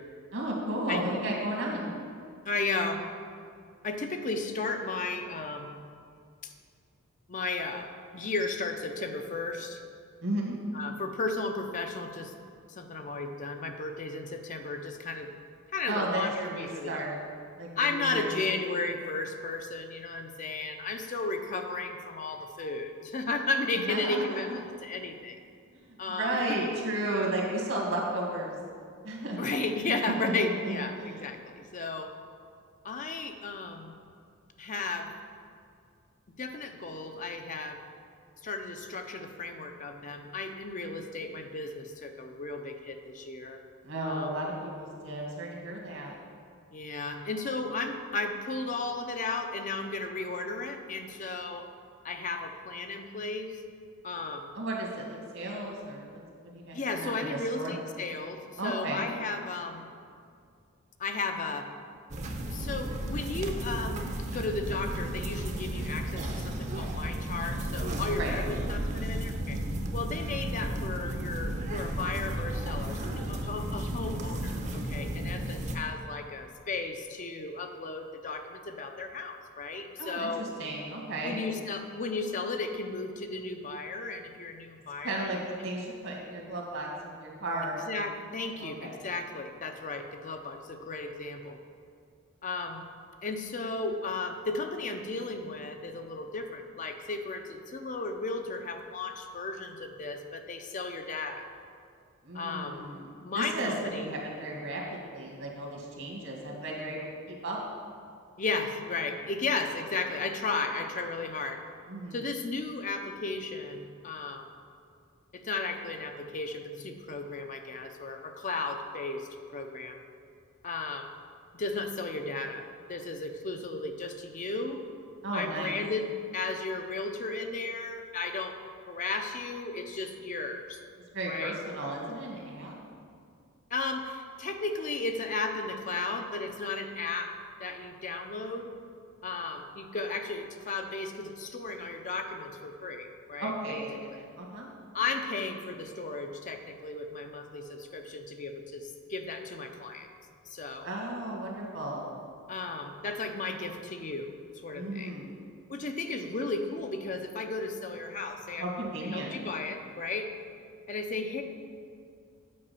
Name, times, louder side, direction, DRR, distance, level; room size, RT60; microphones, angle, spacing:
voice 1, 0.3-1.9 10.2-10.6 15.9-17.2 17.5-18.4 23.8-24.6 26.1-28.5 29.0-29.5 30.1-30.2 30.6-31.2 43.8-46.2 54.5-57.7 58.6-59.0 68.1-68.3 80.0-81.4 85.0-87.8 88.6-88.9 102.2-107.6 111.9-112.2 125.2-125.8 131.1-132.8 143.4-144.7 150.8-152.2 154.7-155.3 158.6-159.4, right 1 dB, 75° right, -2 dB, 2.0 m, -34 dB
voice 2, 2.5-3.0 3.8-5.8 6.4-6.5 7.3-9.8 10.7-12.3 12.7-15.3 15.7-17.1 17.8-25.4 26.0-26.7 29.4-32.1 32.8-33.9 34.6-35.1 36.4-37.8 38.4-43.6 44.0-44.4 46.7-51.7 52.0-53.6 54.0-54.5 56.7-59.9 61.0-61.7 62.5-69.6 69.9-80.4 81.2-85.3 87.9-91.6 92.4-92.8 93.2-101.5 102.3-102.9 103.2-104.1 108.4-111.6 112.1-114.5 115.3-120.0 120.6-121.1 121.5-122.6 122.9-124.8 125.3-126.1 126.3-128.5 128.9-130.8 131.3-131.5 133.7-137.3 137.6-138.7 139.2-144.2 144.9-150.1 150.5-150.9 152.5-154.3 154.6-155.1 155.7-158.7 159.1-160.3 160.9-161.4, left 3 dB, 40° left, 6 dB, 0.6 m, -34 dB
sound 1, 62.1-75.8, right 1 dB, 35° right, 0.7 m, -33 dB
8.5 x 4.9 x 6.9 m, 2.3 s
head